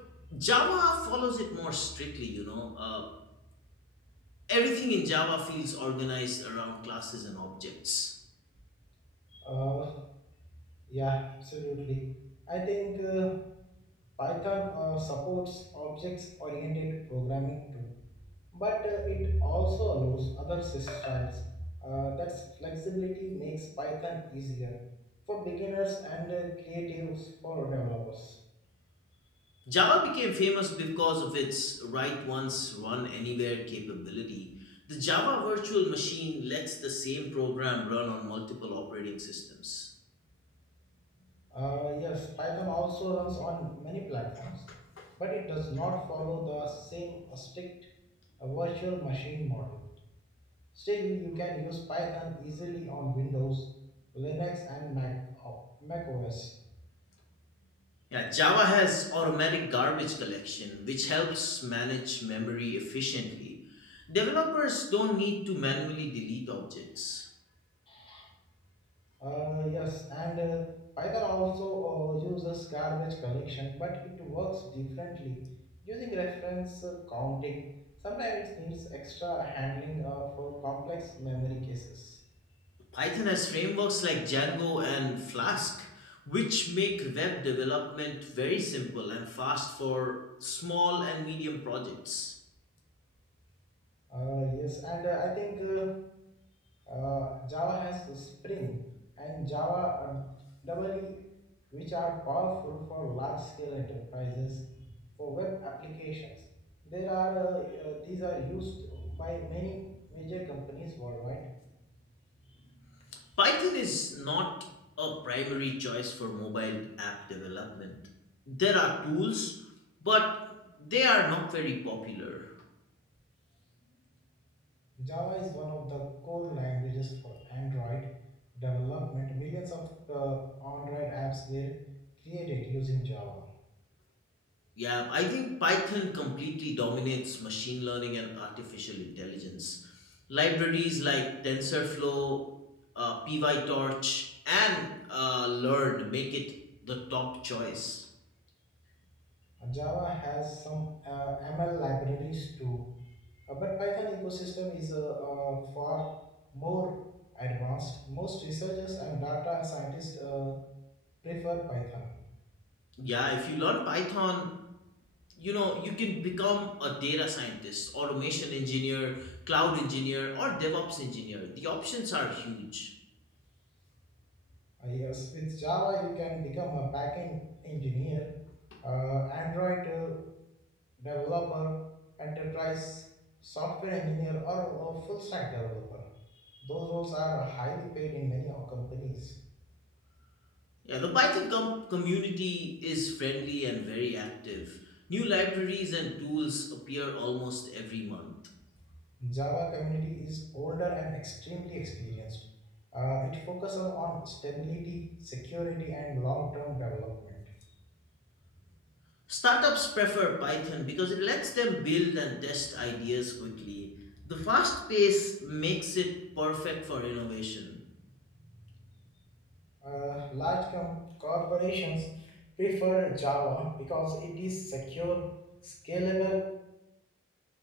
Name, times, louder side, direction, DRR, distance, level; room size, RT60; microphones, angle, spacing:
voice 1, 0.3-3.0 4.5-8.1 29.7-34.5 34.9-39.9 45.0-45.1 58.1-63.5 63.8-67.2 82.9-92.3 113.4-114.5 115.0-117.9 118.5-119.5 120.0-120.3 120.8-122.5 134.8-139.8 140.3-142.4 143.0-146.4 146.8-148.1 163.0-164.5 165.4-172.9 186.5-186.6 190.9-194.8 195.1-198.3 209.3-213.9 214.2-216.1 216.4-217.8, left 3 dB, 75° left, 1 dB, 0.6 m, -31 dB
voice 2, 9.4-9.9 10.9-12.0 12.5-13.4 14.2-17.9 18.5-21.4 21.8-24.7 25.3-28.4 41.5-44.6 45.2-47.7 48.4-49.8 50.8-53.6 54.1-55.5 55.8-56.5 67.9-68.3 69.2-70.7 71.0-75.4 75.8-77.6 78.0-82.2 94.1-95.9 96.9-98.8 99.2-100.2 100.6-101.1 101.7-104.6 105.2-106.3 106.8-109.8 110.1-111.5 125.0-128.0 128.5-131.7 132.2-133.4 149.6-152.8 153.5-156.1 156.5-156.9 157.3-160.6 161.2-162.1 174.8-177.4 177.6-178.3 178.8-180.2 181.0-181.8 182.2-183.0 183.4-186.0 186.6-189.3 199.2-202.4 202.9-207.4 219.8-222.3 222.6-225.2 225.6-226.3, right 1 dB, 25° left, -2 dB, 0.7 m, -34 dB
5.4 x 2.8 x 2.7 m, 0.88 s
head